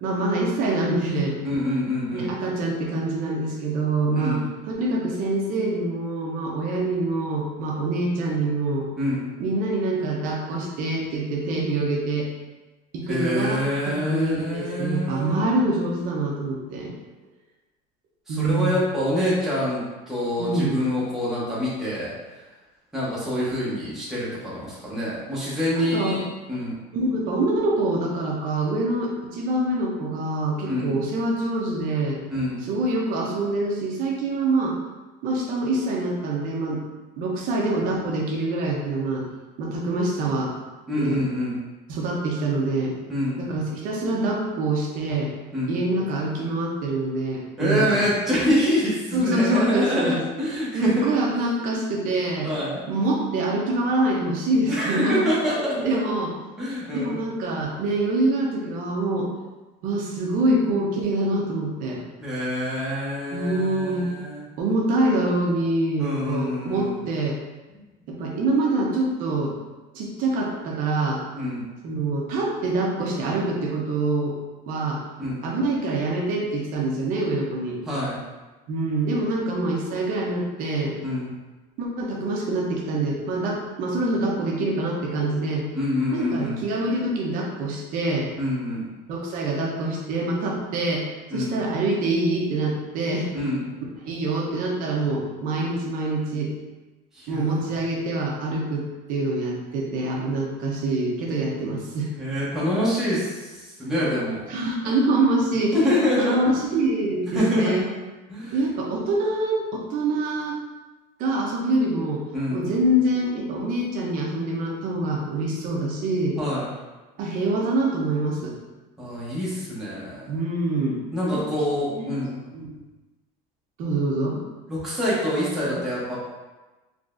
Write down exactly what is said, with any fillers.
ま、まだいっさいなんで、うんうんうんうね、ん。赤ちゃんって感じなんですけど、ま、うん。とにかく先生にも、ま、親にも、ま、お姉ちゃんにも、うん。みんなになんか「抱っこして」って言って手広げて行へくんだなっていう雰囲気ですね。やっぱ甘えるの上手だなと思って。うそれはやっん。ぱお姉ちゃんと自うん。分をこうなんか見て、なんかそういう風にしてるとかなんすかね？もう自然なんか、にうん。うん、やっぱ女の子だからか、上の一番目の子が結構うん。お世話上手で、うん。すごいよく遊んでるし、最近は、ま、ま、下もいっさいになったんで、ま、ろくさいでも抱っこできるぐらいの、まま、たくましさはうんうんうね、ん。育ってきたので、うん。だからひたすら抱っこをして、うん。家ん中歩き回ってるので、ええ、もうめっちゃいいっすそうそう、そうですそうでね。す。すっごい危なっかしくて、はい。もう持って歩き回らないで欲しいですけど、でもでもうん。なんかね、余裕がある時はもう、わ、すごい光景だなと思って。へうーん、え。重たいだろうに、うんうんうこう持っんうん。て、やっぱ今まではちょっとちっちゃかったから、うん。その立って抱っこして歩くってことは、うん。危ないからやめてって言ってたんですよね、上の子に。はい。うん、でもなんか、ま、いっさいぐらいになって、うん。ま、たくましくなってきたんで、ま、だま、そろそろ抱っこできるかなって感じで、うんうんうんなんかうん。気が向いた時に抱っこしてうんうん。ろくさいが抱っこして、ま、立って、そしうん。たら「歩いていい？」ってなって、うん。「いいよ」ってなったらもう毎日毎日、いや。もう持ち上げては歩くっていうのをやってて、危なっかしいけどやってます。へえ、頼もしいっすね、でも。頼もしい頼もしいですね。で、やっぱ大人大人が遊ぶよりも、もううん。全然やっぱお姉ちゃんに遊んでもらった方が嬉しそうだし、はい。あ、平和だなと思います。ああ、いいっすね。うーん。なんかで、ね、こううん。うん。どうぞどうぞ。ろくさいといっさいだとやっぱ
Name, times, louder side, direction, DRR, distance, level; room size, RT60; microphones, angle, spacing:
voice 1, 0.0-1.4 2.1-8.9 9.4-12.3 12.9-16.9 18.3-18.8 20.4-20.9 25.8-26.2 26.9-32.2 32.6-34.8 35.2-36.8 37.2-39.2 39.6-40.5 41.0-41.2 41.9-43.0 43.4-45.3 45.7-48.1 49.1-50.2 50.7-52.5 52.9-55.3 55.6-56.3 56.9-59.3 59.8-62.0 63.3-64.1 64.6-67.4 68.1-69.5 69.9-71.2 71.8-74.4 74.7-75.0 75.4-77.8 78.7-81.0 81.8-85.7 86.1-88.3 89.1-93.3 94.0-96.5 97.3-102.1 104.5-107.8 108.5-110.6 111.2-112.2 112.5-116.4 117.2-118.5 120.3-121.0 121.3-121.4 121.9-122.1 122.5-122.8 123.8-124.4 125.7-125.8, right 2 dB, 45° right, -2 dB, 0.6 m, -25 dB
voice 2, 1.4-2.3 4.2-4.4 9.0-9.3 13.1-15.8 18.3-22.4 22.9-26.7 30.6-30.9 32.3-32.6 40.9-41.6 43.1-43.4 45.5-45.8 47.6-51.2 52.4-52.8 54.7-56.0 56.6-57.2 62.2-64.4 66.0-67.0 67.7-67.8 71.3-71.6 75.2-75.4 77.8-78.1 81.0-81.3 85.7-86.6 88.4-88.9 91.3-91.5 93.3-93.6 97.1-97.7 102.2-104.4 105.7-106.4 107.3-107.8 108.3-108.6 112.3-112.7 116.4-116.6 119.0-120.3 121.1-122.3 124.7-126.2, left 1 dB, ahead, -9 dB, 0.8 m, -26 dB
3.8 x 3.2 x 2.4 m, 1.2 s
cardioid pair, 175°, 20 cm